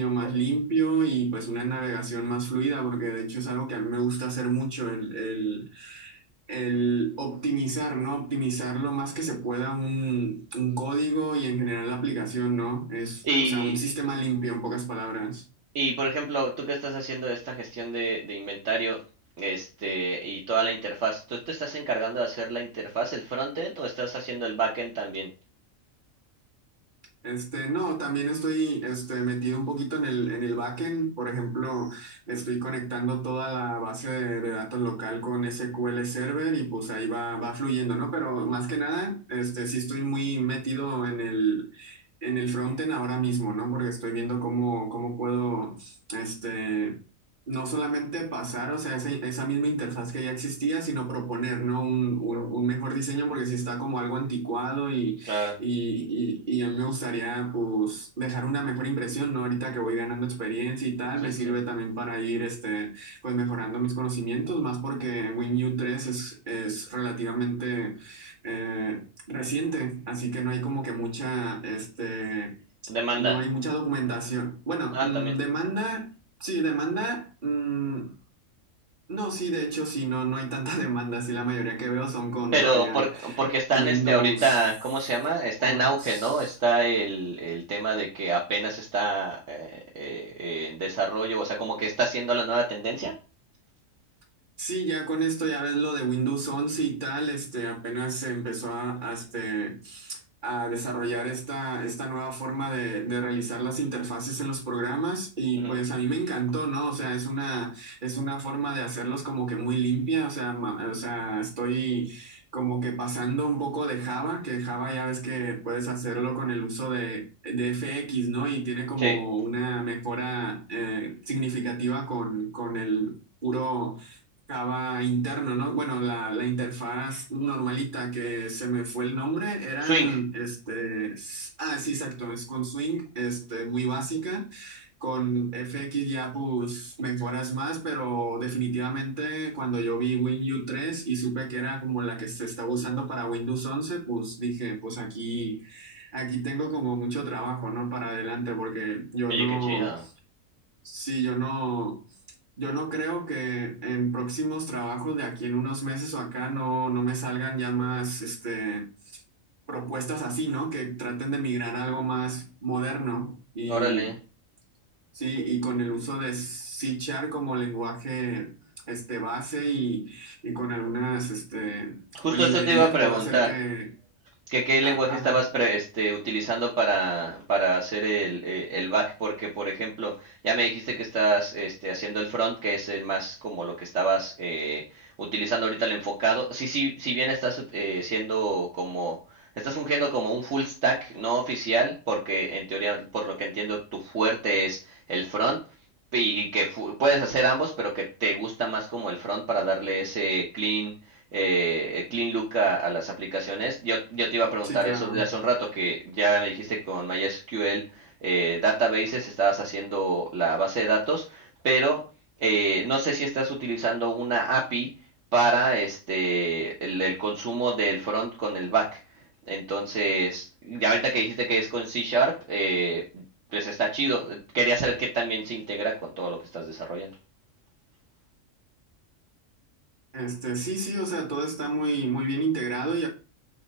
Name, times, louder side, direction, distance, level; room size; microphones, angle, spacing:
voice 1, 0.0-6.2 6.5-15.4 27.2-47.0 47.5-72.6 73.2-76.1 76.4-78.1 79.1-83.4 83.7-84.6 85.6-86.5 94.6-124.2 124.5-150.1 150.8-152.0 152.6-158.9 159.7-164.1 165.1-168.5 168.9-173.9 174.8-175.4 204.6-205.3 230.1-233.1, right 4 dB, 40° right, 1.5 m, -29 dB
voice 2, 13.2-13.7 15.7-19.0 19.4-25.3 55.3-55.5 61.2-61.3 72.9-73.4 74.9-75.3 82.5-93.1 105.6-105.8 119.0-119.1 129.8-130.2 149.3-150.0 163.7-164.1 172.1-173.5 174.5-189.2 189.6-195.6 196.1-200.9 201.3-212.0 212.4-214.9 215.3-219.0 219.5-223.2 223.5-227.1, right 3 dB, 65° right, 1.2 m, -27 dB
4.1 x 3.2 x 4.0 m
omnidirectional pair, 1.4 m